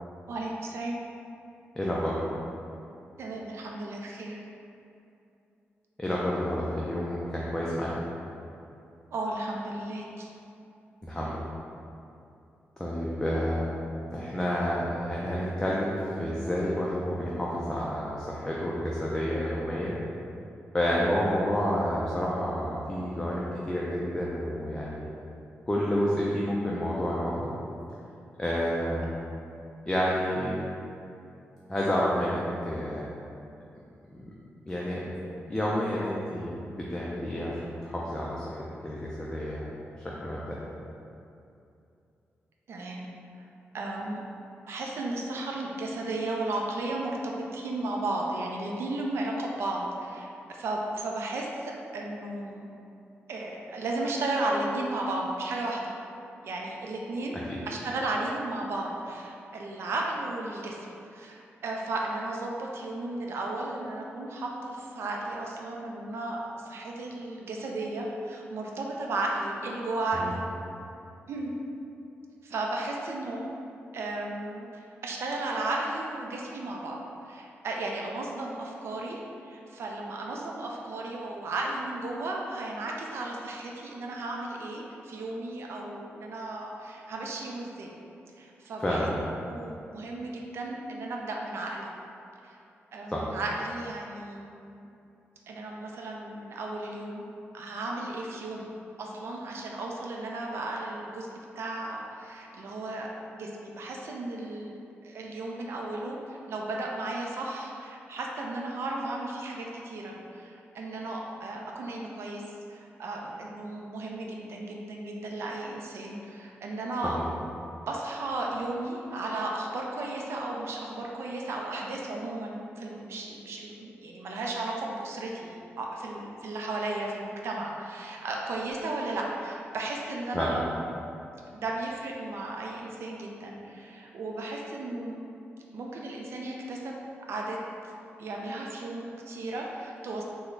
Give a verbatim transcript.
وعليكم السلام. إيه الأخبار؟ تمام الحمد لله بخير. إيه الأخبار النهارده؟ اليوم كان كويس معاكِ؟ آه الحمد لله. الحمد لله. طيب آه، إحنا يعني هنتكلم في إزاي الواحد بيحافظ على صحته الجسدية يوميًا، فيعني هو موضوع بصراحة فيه جوانب كتيرة جدًا، ويعني كل جزء فيه ممكن موضوع لوحده. آآ، يعني عايز أعرف منِّك آه، يعني يوميًا أنتِ بتعملي إيه عشان تحافظي على صحتِك الجسدية بشكل مبدئي؟ تمام. آمم، باحس إن الصحة الجسدية والعقلية مرتبطين مع بعض، يعني الاتنين ليهم علاقة ببعض، ف فباحس إنه آآ لازم أشتغل على الاتنين مع بعض مش حاجة واحدة، يعني الاتنين أكيد. أشتغل عليهم مع بعض، العقل والجسم. آآ، فإن أنا أضبّط يومي من الأول، إن أنا أكون حاطة في عقلي أصلًا إن أنا صحتي الجسدية مرتبطة بعقلي، إيه اللي جوّه إمم. عقلي. فباحس إنه آمم، أشتغل على عقلي وجسمي مع بعض، أ يعني أنظّم أفكاري، فلمّا أنظّم أفكاري وعقلي من جوّه هينعكس على صحتي إن أنا هاعمل إيه في يومي، أو إن أنا هامشّي يومي إزاي. فباحس فعلًا. إنه مهم جدًا إن أنا أبدأ من عقلي. صح. آمم، عقلي يعني إن أنا مثلًا من أول اليوم هاعمل إيه في يومي أصلًا عشان أوصل إن أنا بقى للجزء بتاع اللي هو جسمي. باحس إن ال اليوم من أوله لو بدأ معايا صح، حاسة إن أنا هاعرف أعمل فيه حاجات كتيرة، إن أنا آآ أكون نايمة كويس. آمم، النوم مهم جدًا، جدًا، جدًا لأي إنسان، إن أنا صحيح. باصحى يومي على أخبار كويسة أو مش أخبار كويسة أو أحداث عمومًا في ال مش ال مش ال يعني ما لهاش علاقة بأسرتي، أ في ال في اللي حواليّا في المجتمع، أ كويسة والّا لأ. باحس إن فعلًا. أنا ده بيفرق مع أي إنسان جدًا، وباحس إنه ممكن الإنسان يكتسب عادات يعملها في يومه كتيرة توص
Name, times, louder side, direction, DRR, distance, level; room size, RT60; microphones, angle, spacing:
voice 1, 0.3-1.0 3.2-4.4 9.1-10.3 42.7-43.1 43.7-44.2 44.7-52.7 53.3-55.9 56.4-60.8 61.1-70.4 71.3-71.5 72.4-73.5 73.9-87.9 88.4-89.1 89.4-91.9 92.4-92.6 92.9-94.7 95.5-97.2 97.5-98.7 99.0-101.3 101.6-104.7 105.0-112.4 112.7-117.2 117.9-130.7 131.5-135.2 135.7-137.0 137.3-137.6 137.8-140.2, right 2 dB, 65° right, -1 dB, 0.3 m, -34 dB
voice 2, 1.8-2.2 6.0-8.0 11.0-11.4 12.8-13.7 14.1-20.0 20.7-25.1 25.7-27.5 28.4-29.1 29.9-30.6 31.7-33.0 34.7-35.0 35.5-36.5 36.9-39.7 40.0-40.6 57.5-57.6 70.1-70.3 88.8-89.2 93.1-93.2 117.0-117.2 130.3-130.5, equal, 10° left, -6 dB, 0.3 m, -29 dB
3.6 x 2.0 x 3.2 m, 2.7 s
wide cardioid pair, 140°, 5 cm